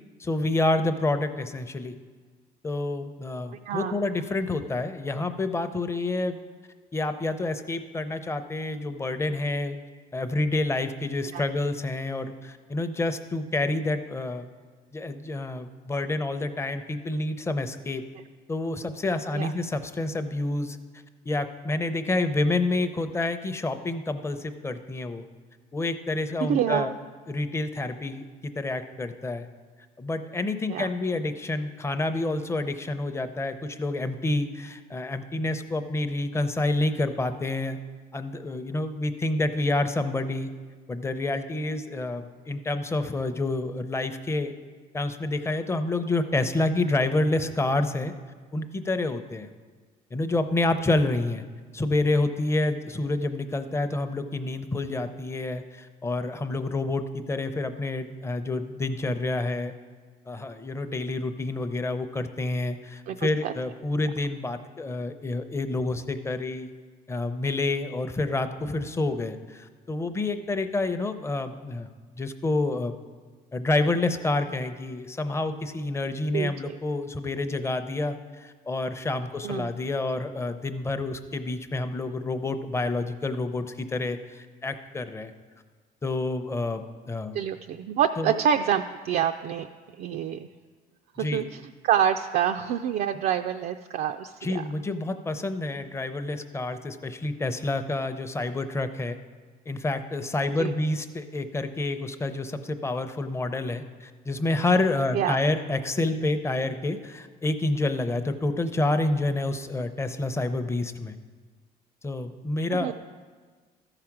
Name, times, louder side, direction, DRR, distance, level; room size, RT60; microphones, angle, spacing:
voice 1, 0.2-1.9 2.6-6.4 6.9-9.8 10.1-14.5 14.9-18.0 18.5-20.8 21.2-25.2 25.7-26.9 27.3-29.5 30.0-37.8 38.1-40.5 40.9-44.5 44.9-48.1 48.5-49.5 50.1-51.4 51.7-59.7 60.3-66.7 67.1-71.9 72.2-72.9 73.5-85.3 86.0-87.4 88.2-88.4 91.2-91.5 94.4-99.2 99.7-111.1 112.0-112.9, left 2 dB, 15° left, 9 dB, 0.6 m, -28 dB
voice 2, 3.7-4.0 11.3-11.4 19.3-19.5 26.4-26.9 30.7-30.9 63.1-63.5 76.3-76.7 79.4-79.7 87.3-89.7 89.9-90.5 91.2-94.6 100.6-100.8 105.1-105.4 112.7-112.9, right 9 dB, 65° right, 6 dB, 0.4 m, -27 dB
13.5 x 4.9 x 5.9 m, 1.5 s
cardioid pair, 110°, 17 cm